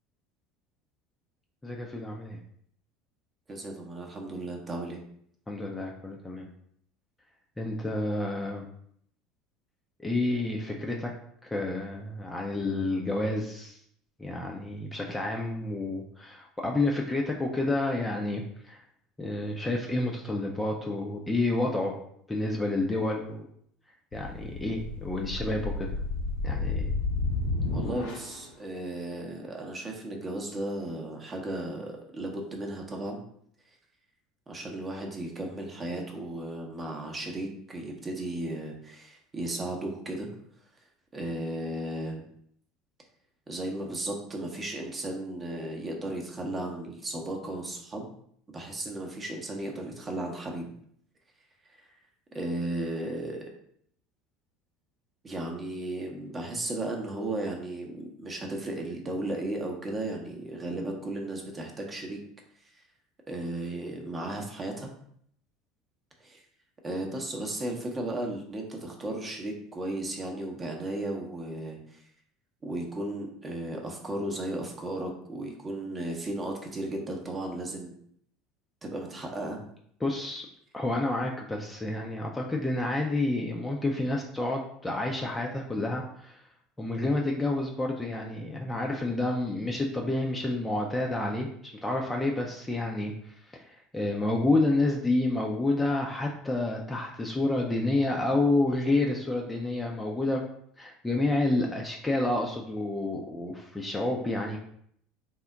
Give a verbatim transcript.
ازيك يا فيلو عامل ايه؟ يا سيد أنا الحمد لله، انت عامل ايه؟ الحمد لله كله تمام. انت ايه فكرتك آه، عن الجواز يعني بشكل عام و... وقبل فكرتك وكده يعني آه، شايف ايه متطلباته ايه وضعه بالنسبة للدول و... يعني ايه وللشباب وكده يعني. والله بص، اه انا شايف ان الجواز ده حاجة لابد منها طبعا، عشان الواحد يكمل حياته آه، مع شريك يبتدي آه، يساعده كده. اه زي ما بالظبط مفيش انسان آه، يقدر يتخلى عن الصداقة والصحاب. بحس ان مفيش انسان يقدر يتخلى عن حبيب. اه يعني بحس بقى ان هو يعني مش هتفرق الدولة ايه او كده، يعني غالبا كل الناس بتحتاج شريك آه، معاها في حياتها. آه، بس بس هي الفكرة بقى ان انت تختار شريك كويس يعني وبعناية و... ويكون آه، افكاره زي افكارك، ويكون آه، في نقاط كتير جدا طبعا لازم تبقى متحققة. بص، هو انا معاك بس يعني اعتقد ان عادي ممكن في ناس تقعد عايشة حياتها كلها ومن غير ما تتجوز برضو. يعني انا عارف ان ده مش الطبيعي مش المعتاد عليه مش متعرف عليه بس يعني آه، موجودة. الناس دي موجودة حتى تحت صورة دينية او غير الصورة الدينية، موجودة في جميع الاشكال اقصد و- وفي الشعوب يعني.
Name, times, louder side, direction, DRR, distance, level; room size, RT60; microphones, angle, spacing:
voice 1, 1.6-2.4 5.5-6.5 7.6-8.7 10.0-11.1 11.4-13.8 14.2-18.8 19.2-22.0 22.3-23.5 24.1-25.9 26.4-26.9 80.0-80.5 80.7-86.4 86.8-93.1 93.5-100.4 100.8-104.6, left 2 dB, 10° left, 0 dB, 0.5 m, -29 dB
voice 2, 3.5-5.0 27.7-33.2 34.5-40.3 41.1-42.2 43.5-48.1 48.5-50.7 52.3-53.5 55.2-62.2 63.3-64.9 66.2-66.4 66.8-72.0 72.6-77.9 78.8-79.6, right 1 dB, 25° right, 1 dB, 0.7 m, -35 dB
sound 1, 24.1-28.4, left 3 dB, 60° left, 0.8 m, -31 dB
3.8 x 2.1 x 3.6 m, 0.66 s
figure-of-eight pair, 70°, 0 cm